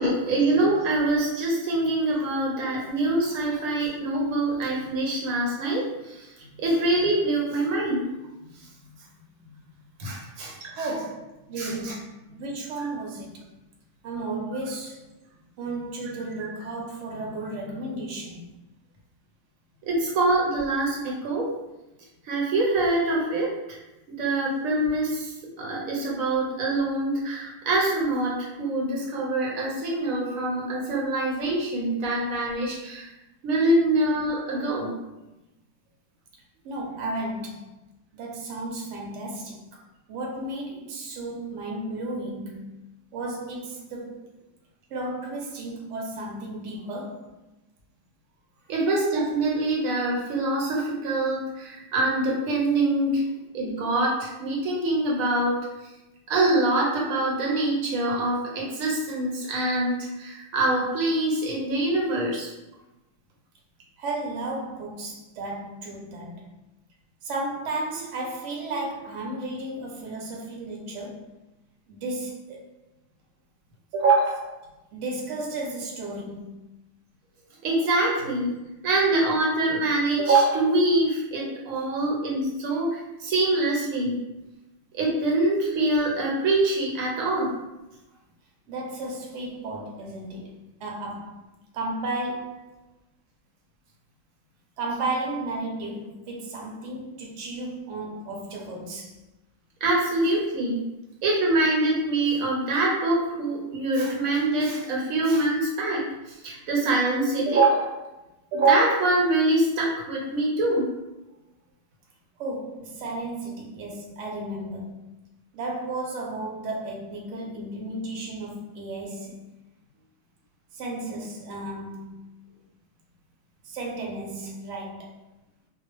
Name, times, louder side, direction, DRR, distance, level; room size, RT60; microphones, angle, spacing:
voice 1, 0.0-6.3 6.6-8.1 10.0-10.9 11.6-11.9 19.8-21.6 22.2-23.5 24.1-33.1 33.4-34.9 48.7-53.2 53.5-55.7 56.3-62.5 73.9-74.5 77.6-78.5 78.8-84.2 84.9-87.5 99.8-100.8 101.2-108.0 108.5-110.9, right 2 dB, 85° right, -2 dB, 1.1 m, -24 dB
voice 2, 10.7-13.4 14.0-15.0 15.6-18.5 36.6-37.7 38.1-39.8 40.1-42.6 43.1-44.3 44.9-47.3 64.0-66.4 67.2-71.2 71.9-72.6 74.9-76.5 88.7-90.5 90.8-91.4 91.7-92.8 94.8-99.2 112.4-114.9 115.5-119.4 120.7-122.2 123.6-125.2, right 2 dB, 65° right, -1 dB, 0.8 m, -34 dB
2.3 x 2.0 x 3.0 m, 0.97 s
omnidirectional pair, 1.4 m